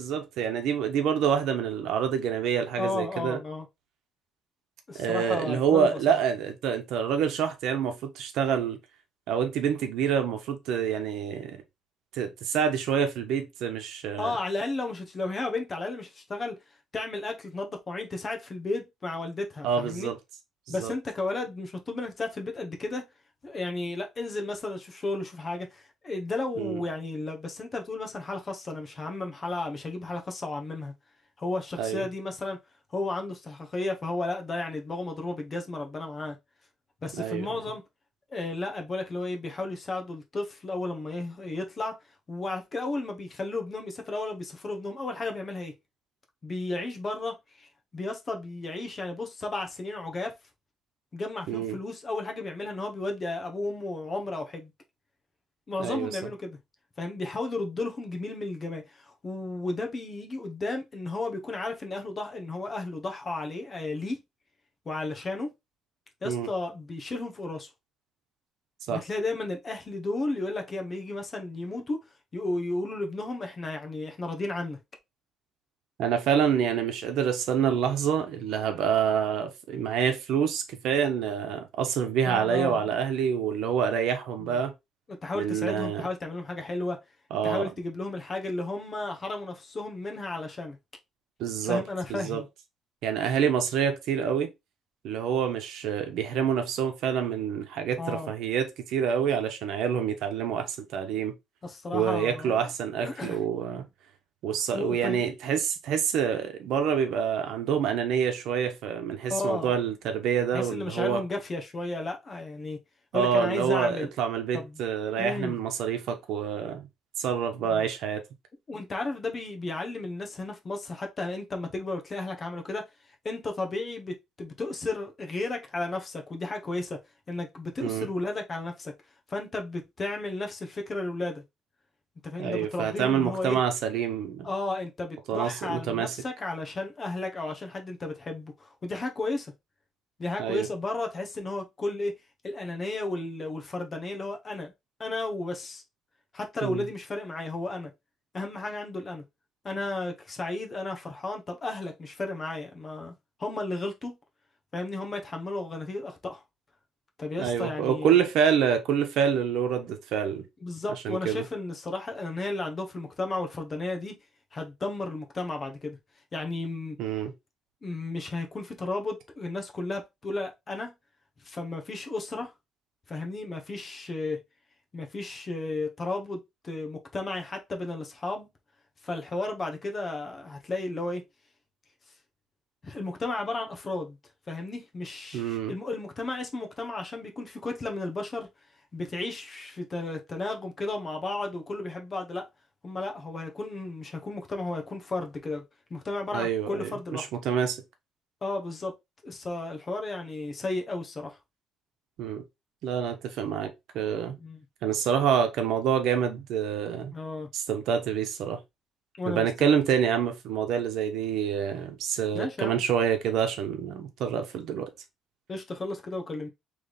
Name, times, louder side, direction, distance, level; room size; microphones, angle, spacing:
voice 1, 0.0-3.4 5.0-8.8 9.3-11.6 12.1-14.3 19.6-20.2 20.8-20.9 26.6-26.8 31.8-32.1 37.1-37.6 51.5-51.8 55.8-56.1 66.2-66.5 68.9-69.0 76.0-84.7 85.3-86.1 87.3-87.7 91.4-91.8 92.1-92.4 93.0-94.5 95.0-101.3 101.9-103.8 104.4-111.2 113.1-116.9 117.2-118.2 127.8-128.1 132.4-134.5 135.3-136.2 140.4-140.7 146.6-146.9 157.4-160.5 161.0-161.4 167.0-167.3 185.3-185.7 196.3-197.8 202.2-202.4 202.8-204.4 204.8-207.1 207.5-208.6 209.3-214.9, right 8 dB, 80° right, 0.9 m, -27 dB
voice 2, 2.8-3.7 4.9-6.2 14.2-16.5 16.9-20.1 20.7-23.0 23.4-30.9 31.4-32.6 32.9-36.4 37.0-37.8 38.3-42.0 42.3-45.7 46.4-47.7 47.9-50.3 51.1-54.7 55.7-56.6 57.0-64.2 64.9-65.5 66.2-67.7 68.9-72.0 72.3-74.8 82.2-82.9 84.4-84.6 85.1-87.0 87.4-90.8 91.6-92.5 98.0-98.3 101.6-102.6 103.0-103.4 104.7-105.2 109.3-109.8 110.5-112.8 113.1-114.1 114.5-114.8 115.2-115.6 117.7-117.8 118.7-122.9 123.2-127.0 127.3-128.9 129.3-131.4 132.2-133.6 134.4-139.5 140.2-142.1 142.4-144.7 145.0-145.8 146.3-147.9 148.3-149.2 149.6-153.1 153.4-154.1 154.7-156.4 157.2-158.2 160.6-164.2 164.5-166.0 166.3-167.0 167.8-170.9 171.4-172.5 173.1-174.4 174.9-178.5 179.0-181.2 182.8-184.2 184.5-188.5 188.9-192.5 192.8-195.6 195.9-197.3 198.4-198.9 199.2-201.4 204.4-204.6 207.1-207.5 209.2-209.8 212.3-212.8 215.5-216.5, left 2 dB, 25° left, 0.8 m, -33 dB
3.4 x 3.2 x 3.9 m
cardioid pair, 170°, 0 cm